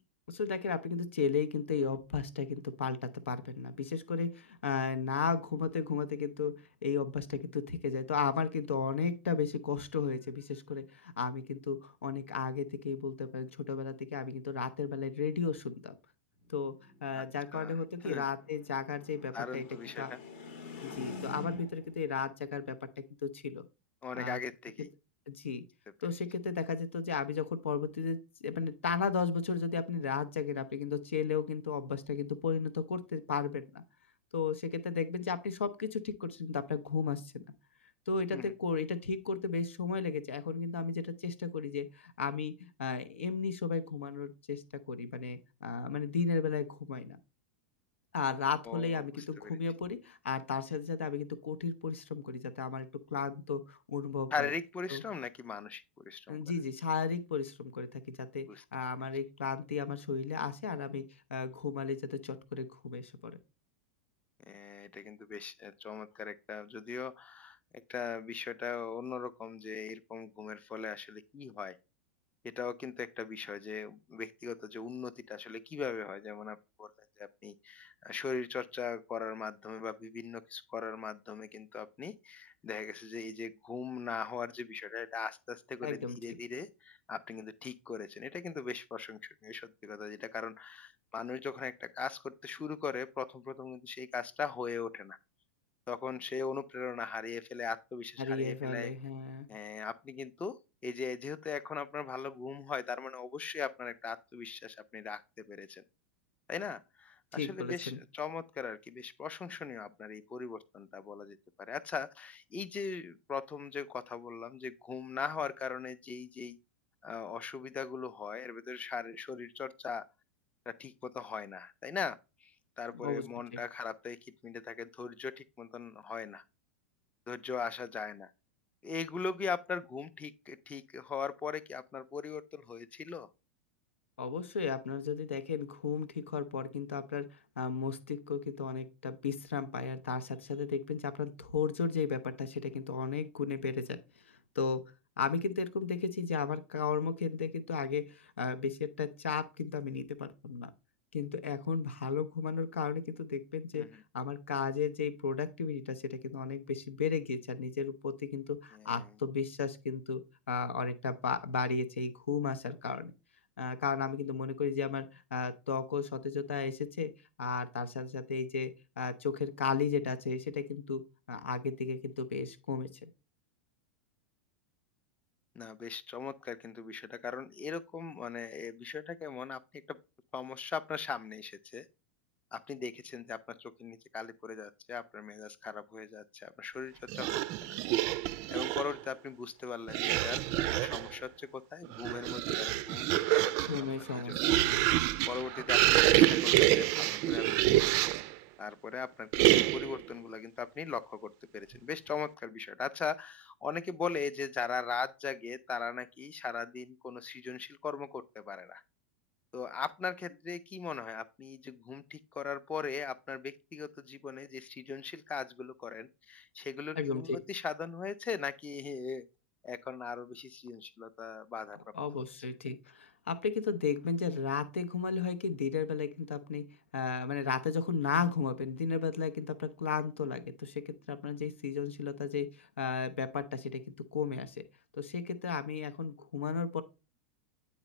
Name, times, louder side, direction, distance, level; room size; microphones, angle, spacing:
voice 1, 0.3-6.5 6.8-15.9 16.5-16.7 17.0-19.7 20.0-20.1 20.8-22.9 23.2-23.7 24.1-24.4 25.3-25.6 26.0-28.2 28.4-33.8 34.3-37.4 38.1-44.6 44.9-47.2 48.1-54.5 54.9-55.0 56.3-58.5 58.7-61.0 61.3-63.4 85.8-86.2 98.2-99.5 107.3-108.0 122.9-123.2 134.2-137.3 137.6-144.0 144.6-144.8 145.2-150.7 151.1-153.9 154.1-160.2 160.5-163.1 163.6-167.1 167.4-168.7 169.0-171.0 171.3-172.9 193.7-194.9 217.0-217.4 221.9-226.6 226.9-234.6 235.0-236.8, left 5 dB, 80° left, 0.5 m, -34 dB
sound 1, 16.5-22.0, left 3 dB, 55° left, 0.9 m, -47 dB
voice 2, 19.3-20.2 24.0-24.9 38.3-38.5 48.7-49.0 49.4-49.6 54.3-56.4 58.5-58.6 64.5-67.6 67.9-71.8 72.4-76.9 77.2-95.2 95.9-98.9 99.5-105.8 106.5-116.6 117.0-120.1 120.7-126.4 127.3-128.3 128.8-133.3 153.7-154.0 158.7-159.1 175.6-180.0 180.3-181.9 182.5-187.8 188.5-193.9 194.1-194.5 195.3-197.9 198.6-208.8 209.5-219.3 219.6-222.2, left 6 dB, 20° left, 0.5 m, -40 dB
sound 2, 187.1-189.0 189.9-191.1 191.8-198.3 199.3-200.0, right 15 dB, 45° right, 0.3 m, -27 dB
8.8 x 4.1 x 3.0 m
hypercardioid pair, 95°, 7 cm